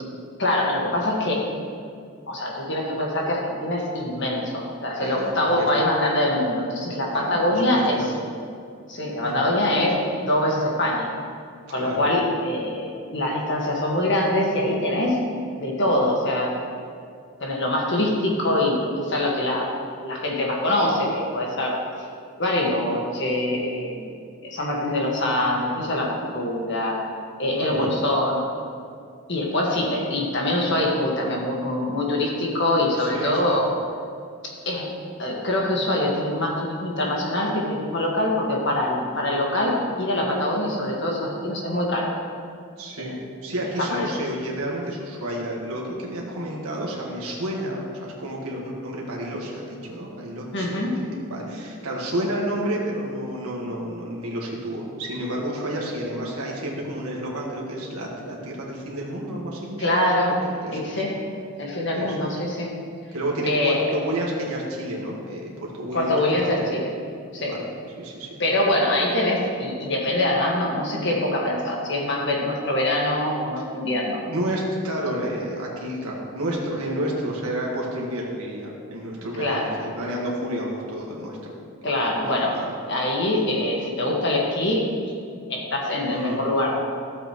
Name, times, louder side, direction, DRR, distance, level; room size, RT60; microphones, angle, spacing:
voice 1, 0.4-1.7 2.3-8.0 8.9-11.1 11.7-15.2 15.6-16.6 17.4-19.7 20.0-21.8 22.4-24.1 24.4-27.0 27.4-28.4 29.3-33.7 34.6-34.9 35.2-42.1 43.0-43.1 50.5-50.9 59.8-60.3 60.7-61.1 61.6-62.7 63.5-63.9 65.9-66.9 67.3-67.5 68.4-74.2 79.4-79.6 81.8-82.6 82.9-84.8 85.5-86.9, left 1 dB, 55° left, -2 dB, 1.7 m, -24 dB
voice 2, 4.9-5.6 7.1-7.3 7.6-8.1 9.2-9.4 11.8-12.0 27.5-27.9 33.0-33.4 42.8-61.0 61.9-62.3 63.1-66.2 66.5-66.7 67.5-67.6 68.0-68.4 74.3-81.5 82.1-82.7 86.1-86.4, right 1 dB, 80° right, -3 dB, 1.6 m, -30 dB
13.0 x 7.9 x 3.1 m, 2.3 s
head